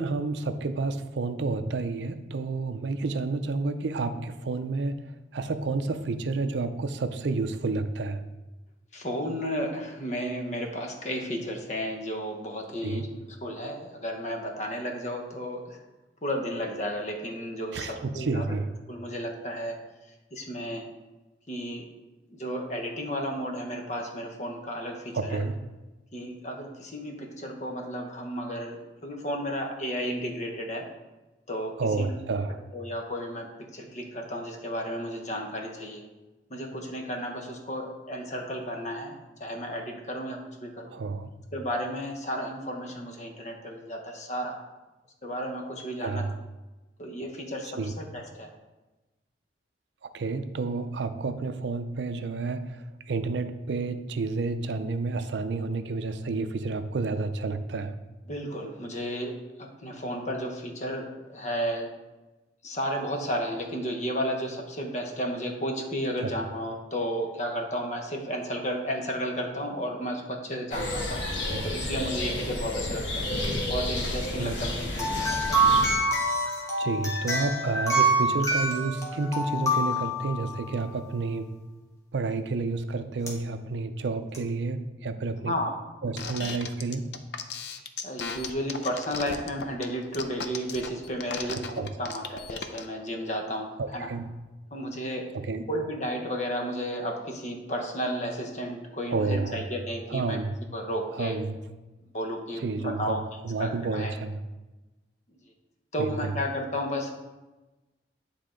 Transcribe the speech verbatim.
हम सबके पास फ़ोन तो होता ही है, तो मैं ये जानना चाहूँगा कि आपके फ़ोन में ऐसा कौन-सा फ़ीचर है जो आपको सबसे यूज़फुल लगता है? फ़ोन में मेरे पास कई फ़ीचर्स हैं जो बहुत ही जी, यूज़फुल है। अगर मैं बताने लग जाऊँ तो पूरा दिन लग जाएगा, लेकिन जो सबसे जी, ज़्यादा जी। यूज़फुल मुझे लगता है इसमें कि जो एडिटिंग वाला मोड है मेरे पास, मेरे फ़ोन का अलग फ़ीचर ओके, है कि अगर किसी भी पिक्चर को मतलब हम अगर क्योंकि फ़ोन मेरा एआई इंटीग्रेटेड है, तो किसी ओह! भी अच्छा, पिक्चर को या कोई भी मैं पिक्चर क्लिक करता हूँ जिसके बारे में मुझे जानकारी चाहिए, मुझे कुछ नहीं करना है, बस उसको एनसर्कल करना है, चाहे मैं एडिट करूँ या कुछ भी करूँ। ओह! उसके बारे में सारा इन्फॉर्मेशन मुझे इंटरनेट पे मिल जाता है, सारा। उसके बारे में कुछ भी जानना हाँ, तो ये फीचर जी, सबसे बेस्ट है। ओके, तो आपको अपने फ़ोन पे जो है इंटरनेट पे चीज़ें जानने में आसानी होने की वजह से ये फ़ीचर आपको ज़्यादा अच्छा लगता है। बिल्कुल, मुझे अपने फ़ोन पर जो फीचर है सारे बहुत सारे हैं, लेकिन जो ये वाला जो सबसे बेस्ट है, मुझे कुछ भी अगर अच्छा, जानना हो, तो क्या करता हूँ, मैं सिर्फ़ एनसल्कल एनसर्कल करता हूँ और मैं उसको अच्छे से जान पाता हूँ। तो इसलिए मुझे ये फीचर बहुत अच्छा लगता है। बहुत इंटरेस्टिंग लगता है मुझे ये फीचर। जी, तो आप अ, इस फ़ीचर का यूज़ किन-किन चीज़ों के लिए करते हैं? जैसे कि आप अपनी पढ़ाई के लिए यूज़ करते हो या अपनी जॉब के लिए या फिर अपनी हाँ, पर्सनल लाइफ़ के लिए? अ, यूजुअली पर्सनल लाइफ़ में मैं डेली टू डेली बेसिस पे मेरा ये बहुत हाँ, काम आता है। जैसे मैं जिम जाता हूँ, है ना? ओके, तो मुझे ओके। कोई भी डाइट वग़ैरह मुझे अब किसी पर्सनल असिस्टेंट कोई हेल्प ओह! चाहिए नहीं कि मैं हाँ, किसी को रोक के हाँ। बोलूँ कि जी, जी, बताओ वो कि इसका वहाँ भी बहुत क्या है? अच्छा है। जी, तो मैं बिल्कुल, क्या करता हूँ बस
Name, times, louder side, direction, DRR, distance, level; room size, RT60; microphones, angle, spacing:
voice 1, 0.0-8.2 12.8-13.1 17.7-18.7 25.1-25.6 31.8-32.6 40.9-41.3 46.0-46.4 47.8-47.9 50.0-58.0 66.2-66.3 71.5-71.7 74.4-74.5 76.8-81.6 82.1-85.6 86.0-87.1 91.4-91.9 93.8-94.5 95.3-95.6 99.1-99.7 100.1-100.6 101.1-101.6 102.6-104.4 106.0-106.3, right 3 dB, 75° right, 10 dB, 0.4 m, -30 dB
voice 2, 8.9-13.1 13.4-15.8 16.2-18.6 18.9-19.8 20.3-20.8 21.5-21.9 22.3-25.4 26.1-30.9 31.5-32.1 32.7-36.0 36.5-40.9 41.5-44.6 45.2-46.2 47.0-48.5 58.3-61.9 62.6-71.2 71.6-73.2 73.7-75.7 85.5-85.7 88.0-91.7 92.0-94.1 94.7-95.3 95.7-100.4 100.7-101.4 102.1-103.2 103.6-104.1 105.9-107.1, equal, 40° left, 2 dB, 0.9 m, -33 dB
birds of holland, 70.7-76.0, left 1 dB, 90° left, 1.1 m, -31 dB
sound 1, 74.9-80.9 83.3-83.4 84.3-84.4, right 2 dB, 20° left, 1.2 m, -26 dB
sound 2, 86.2-92.8, left 5 dB, 65° left, 0.5 m, -36 dB
9.3 x 3.6 x 3.8 m, 1.1 s
head